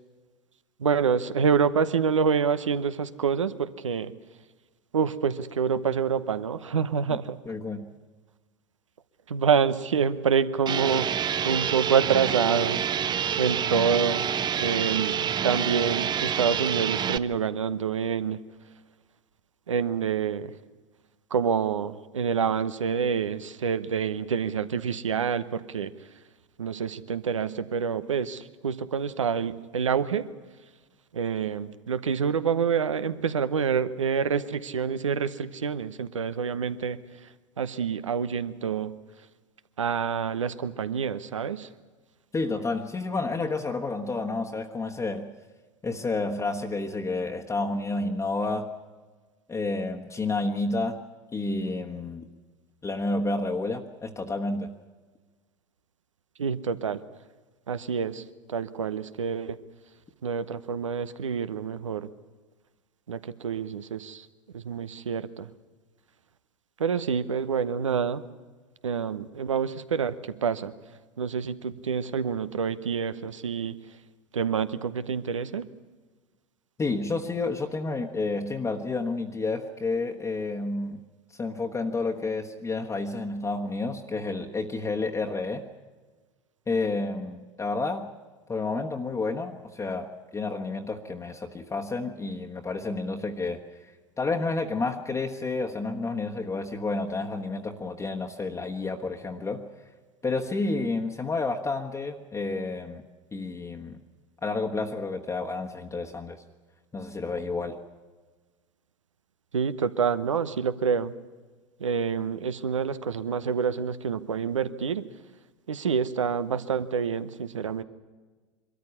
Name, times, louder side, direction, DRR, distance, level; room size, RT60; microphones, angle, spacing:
voice 1, 0.8-4.1 4.9-7.4 9.3-11.0 11.4-12.9 13.4-14.3 14.6-18.4 19.7-20.5 21.3-25.9 26.6-30.3 31.1-37.0 37.6-38.9 39.8-41.7 56.4-57.0 57.7-59.6 60.2-62.1 63.1-64.3 64.5-65.5 66.8-68.2 68.8-70.7 71.2-73.8 74.3-75.7 109.5-111.1 111.8-115.1 115.7-117.8, right 6 dB, 90° right, 13 dB, 0.9 m, -27 dB
voice 2, 7.5-7.9 42.3-45.3 45.8-48.7 49.5-51.0 51.3-52.3 52.8-54.7 76.8-81.0 81.3-85.7 86.7-88.1 88.5-93.6 94.2-99.7 100.2-103.0 103.3-104.0 104.4-106.4 106.9-107.8, left 3 dB, 20° left, 1 dB, 1.3 m, -30 dB
sound 1, 10.7-17.2, right 8 dB, 30° right, 0.6 m, -27 dB
23.0 x 13.5 x 9.8 m, 1.4 s
hypercardioid pair, 85°, 16 cm